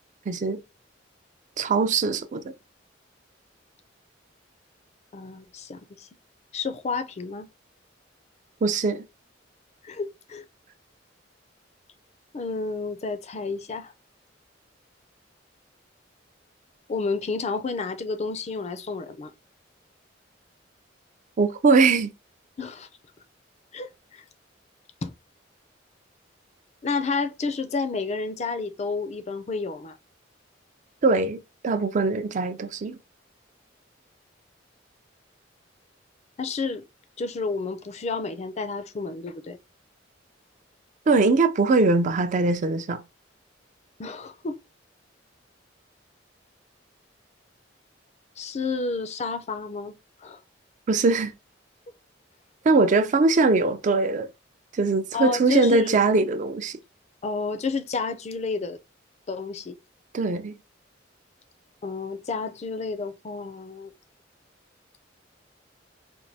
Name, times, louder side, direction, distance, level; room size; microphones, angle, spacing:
voice 1, 0.3-0.6 1.6-2.5 8.6-9.0 21.4-22.1 31.0-33.0 41.1-43.0 50.9-51.3 52.6-54.3 54.7-56.8 60.1-60.5, right 3 dB, 40° right, 0.4 m, -21 dB
voice 2, 5.1-6.1 6.5-7.5 9.8-10.4 12.3-13.9 16.9-19.3 22.6-22.9 23.7-24.2 25.0-25.1 26.8-29.9 36.4-36.8 37.2-39.6 44.0-44.5 48.4-49.9 50.2-50.4 55.1-56.0 57.2-58.8 59.3-59.8 61.8-63.9, left 4 dB, 35° left, 0.4 m, -30 dB
4.4 x 2.2 x 2.6 m
head